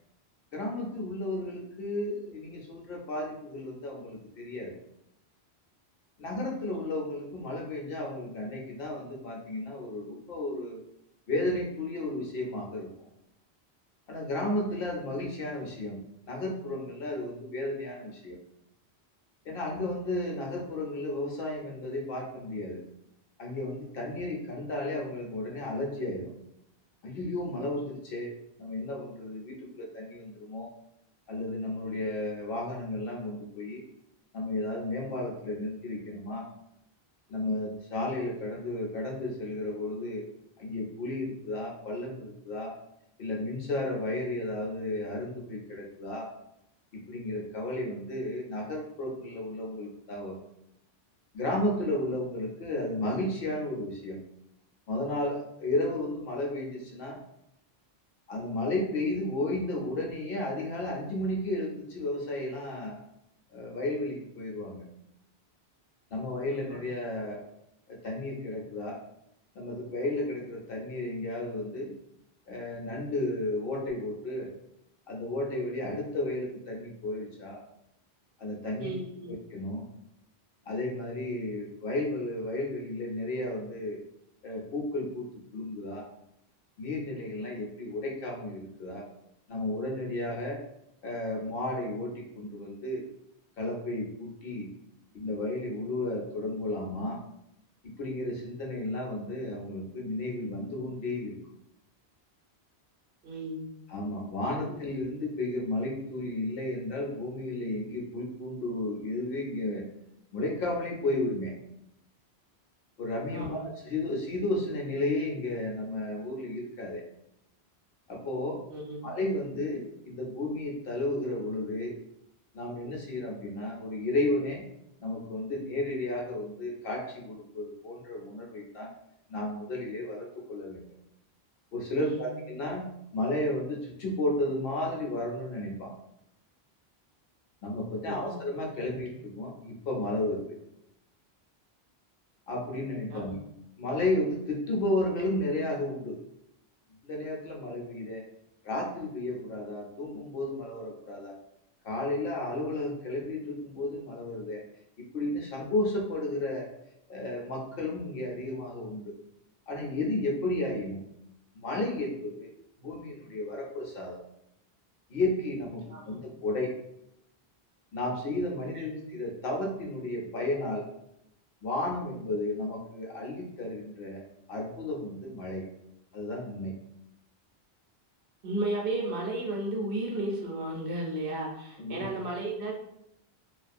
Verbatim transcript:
கிராமத்தில் உள்ளவர்களுக்கு நீங்க சொல்ற பாதிப்புகள் வந்து அவங்களுக்கு தெரியாது. நகரத்துல உள்ளவங்களுக்கு மழை பெஞ்சா அவங்களுக்கு அன்னைக்கு தான் வந்து பார்த்தீங்கன்னா, ஒரு ரொம்ப ஒரு வேதனைக்குரிய ஒரு விஷயமாக இருக்கும். ஆனா கிராமத்துல அது மகிழ்ச்சியான விஷயம். நகர்ப்புறங்கள்ல அது வந்து வேதனையான விஷயம். ஏன்னா அங்க வந்து நகர்ப்புறங்கள்ல விவசாயம் என்பதை பார்க்க முடியாது. அங்க வந்து தண்ணீரை கண்டாலே அவங்களுக்கு உடனே அலர்ஜி ஆயிரும். ஐய்யய்யோ! மழை வந்துருச்சே! நம்ம என்ன பண்றது? வீட்டுக்குள்ள தண்ணி வந்துருமோ? அல்லது நம்மளுடைய வாகனங்கள்லாம் கொண்டு போய் நம்ம ஏதாவது மேம்பாலத்துல நிறுத்தி வைக்கணுமா? நம்ம சாலையில கடந்து கடந்து செல்கிற பொழுது, அங்கே குழி இருக்குதா? பள்ளம் இருக்குதா? இல்ல மின்சார வயர் ஏதாவது அறுந்து போய் கிடக்குதா? இப்படிங்கிற கவலை வந்து நகர்ப்புறங்கள்ல உள்ளவங்களுக்கு தான் வரும். கிராமத்துல உள்ளவங்களுக்கு அது மகிழ்ச்சியான ஒரு விஷயம். மொத நாள் இரவு வந்து மழை பெய்ஞ்சிருச்சுன்னா, அந்த மழை பெய்து ஓய்ந்த உடனேயே அதிகாலை ஐந்து மணிக்கு எழுந்திருச்சு விவசாயிலாம் அ வயல்வெளிக்கு போயிருவாங்க. நம்ம வயல்ல நெறைய தண்ணீர் கிடக்குதா? நமது வயல்ல கிடக்கிற தண்ணீர் எங்கேயாவது வந்து நண்டு ஓட்டை போட்டு, அந்த ஓட்டை வழியா அடுத்த வயலுக்கு தண்ணி போயிருச்சா? அந்த தண்ணி ம். வைக்கணும். அதே மாரி வயல்வெள வயல்வெளியில நிறையா வந்து அ பூக்கள் பூத்து குலுங்குதா? நீர்நிலைகள்லாம் எப்படி உடைக்காம இருக்குதா? நம்ம உடனடியாக அ மாடை ஓட்டிக் கொண்டு வந்து கலப்பையை பூட்டி இந்த வயலை உழுவ தொடங்கலாமா? இப்படிங்கிற சிந்தனை எல்லாம் வந்து அவங்களுக்கு நினைவில் வந்து கொண்டே இருக்கும். ம். ஆமா. வானத்தில் இருந்து பெய்யும் மழைத்துளி இல்லை என்றால் பூமியில எங்கே புல் பூண்டு எதுவே இங்க முளைக்காமலே போய்விடுமே! ஒரு ரம்மியமான ஆ. சீதோ சீதோஷண நிலையே இங்க நம்ம ஊர்ல இருக்காதே! அப்போ ம். மழை வந்து இந்த பூமியை தழுவுகிற பொழுது, நாம் என்ன செய்றோம் அப்டின்னா, ஒரு இறைவனே நமக்கு வந்து நேரடியாக வந்து காட்சி கொடுப்பது போன்ற உணர்வை தான் நாம் முதலிலே வளர்த்துக் கொள்ள வேண்டும். ஒரு சிலர் ம். பார்த்தீங்கன்னா, மழைய வந்து சுவிட்ச் போட்டது மாதிரி வரணும்னு நெனைப்பான். நம்ம இப்பதான் ம். அவசரமா கெளம்பிட்டு இருக்கோம். இப்ப மழை வருது. அப்படின்னு நெனைப்பாங்க. ஆமா. மழை வந்து திட்டுபவர்களும் நெறையாக உண்டு. இந்த நேரத்துல மழை பெய்யுதே! ராத்திரி பெய்யக்கூடாதா? தூங்கும்போது மழை வரக்கூடாதா? காலையில அலுவலகம் கிளம்பிட்டு இருக்கும்போது மழை வருதே! இப்படின்னு சந்தோஷப்படுகிற அ மக்களும் இங்கே அதிகமாக உண்டு. ஆனா எது எப்படியாயினும், மழை என்பது பூமியினுடைய வரப்பிரசாதம். இயற்கை நமக்கு ஆமா. தந்த கொடை. நாம் செய்த மனிதர்கள் செய்த தவத்தினுடைய பயனால், வானம் என்பது நமக்கு அள்ளித் தருகின்ற அற்புதம் வந்து மழை. அதுதான் உண்மை. உண்மையாவே மழை வந்து உயிர்னே சொல்லுவாங்க இல்லையா? ஏன்னா அந்த உண்மை. மழை தான்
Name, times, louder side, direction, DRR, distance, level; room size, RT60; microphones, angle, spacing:
voice 1, 0.5-4.8 6.2-10.8 11.3-12.9 14.1-18.4 19.4-22.8 23.4-26.3 27.0-28.3 28.6-30.7 31.3-33.8 34.3-36.5 37.3-40.3 40.6-42.7 43.2-46.3 46.9-50.4 51.3-54.2 54.9-57.2 58.3-63.0 63.5-64.9 66.1-67.4 67.9-69.0 69.5-71.9 72.5-74.5 75.1-77.6 78.4-78.9 79.3-79.8 80.7-84.0 84.4-86.1 86.8-89.1 89.5-90.6 91.0-93.1 93.6-94.7 95.1-97.2 98.0-101.4 103.9-109.8 110.3-111.5 113.0-117.0 118.1-118.6 119.0-121.9 122.5-124.6 125.0-128.9 129.3-130.9 131.7-132.8 133.1-135.9 137.6-140.6 142.5-143.4 143.8-146.2 147.0-148.2 148.6-151.3 151.8-154.6 155.1-156.7 157.1-159.1 159.7-161.1 161.5-162.5 162.8-164.2 165.1-166.7 167.9-170.8 171.6-174.2 174.5-175.6 176.1-176.7 181.8-182.1, left 1 dB, 65° left, -1 dB, 0.8 m, -33 dB
voice 2, 78.8-79.3 103.2-103.8 104.7-104.8 113.3-113.6 118.7-119.1 132.0-132.3 138.1-138.4 143.1-143.4 165.9-166.2 168.7-169.0 178.4-182.7, right 2 dB, 65° right, -1 dB, 0.7 m, -34 dB
2.4 x 2.3 x 2.5 m, 0.78 s
omnidirectional pair, 1.1 m